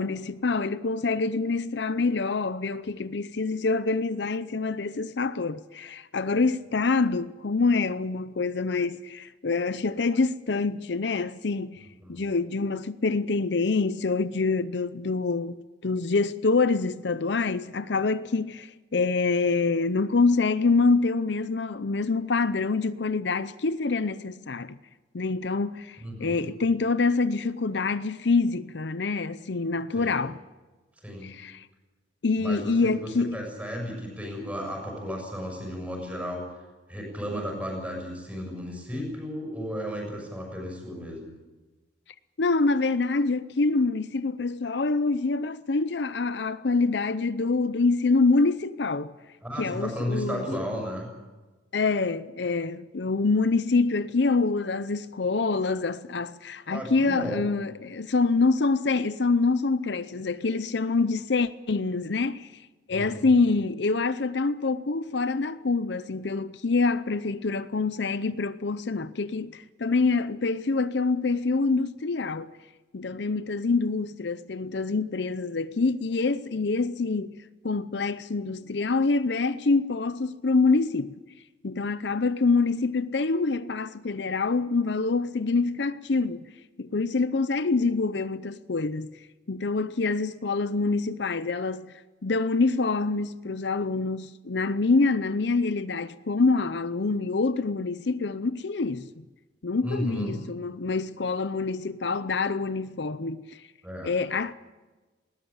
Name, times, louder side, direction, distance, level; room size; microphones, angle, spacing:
voice 1, 0.0-11.8 12.1-24.8 25.1-30.4 31.2-31.7 32.2-33.4 42.4-49.1 49.6-50.5 51.7-62.5 62.9-72.5 72.9-77.4 77.6-81.1 81.6-86.4 86.8-89.1 89.5-91.9 92.2-99.2 99.6-103.4 104.0-104.5, left 3 dB, 65° left, 0.7 m, -26 dB
voice 2, 26.0-26.5 29.9-30.2 31.0-31.3 32.4-36.4 36.9-41.3 49.4-51.1 56.7-57.5 62.9-63.3 99.8-100.4 103.8-104.1, equal, 10° right, 7.1 m, -34 dB
20.5 x 19.0 x 8.8 m
head